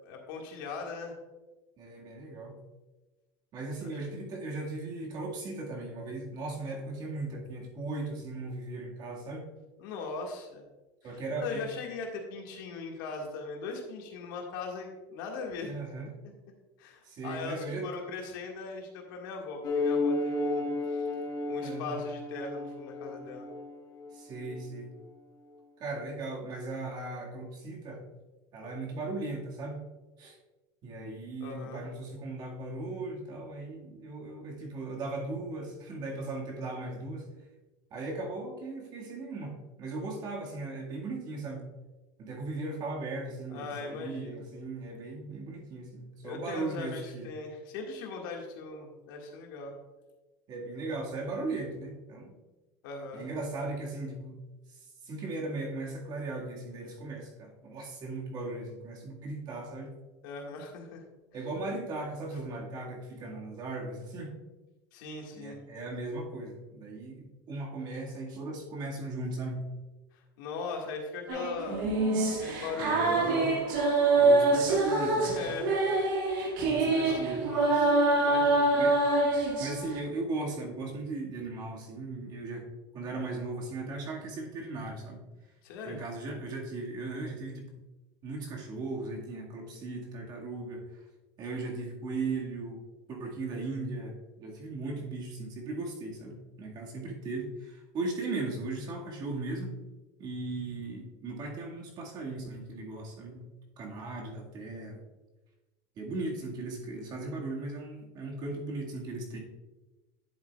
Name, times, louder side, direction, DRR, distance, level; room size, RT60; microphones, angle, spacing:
voice 1, 0.0-1.2 9.8-10.6 11.0-15.7 16.8-21.1 21.5-23.5 31.4-31.8 43.5-44.4 46.2-49.7 52.8-53.3 60.2-61.0 64.9-65.6 70.1-71.9 72.4-73.6 75.2-75.9 76.9-78.9 85.6-86.0, left 4 dB, 85° left, 1 dB, 1.9 m, -39 dB
voice 2, 1.8-2.6 3.5-9.5 11.0-11.7 15.6-16.1 17.0-17.9 21.6-22.0 24.1-24.9 25.8-28.0 28.5-29.8 30.2-30.4 30.8-37.3 37.9-41.7 42.2-47.3 50.5-52.3 53.1-54.4 54.7-59.9 61.3-64.3 65.3-69.7 72.8-73.6 74.1-75.5 76.6-77.5 78.4-79.0 79.6-82.7 82.9-85.2 85.9-87.7 88.2-91.0 91.4-92.8 93.1-99.7 100.2-103.5 103.8-105.0 106.0-109.4, right 2 dB, 40° right, -1 dB, 1.9 m, -37 dB
sound 1, 19.6-24.6, left 2 dB, 40° left, 1.4 m, -33 dB
sound 2, 71.3-80.0, right 2 dB, 85° right, 2.2 m, -25 dB
10.5 x 7.9 x 2.4 m, 1.1 s
cardioid pair, 140°, 10 cm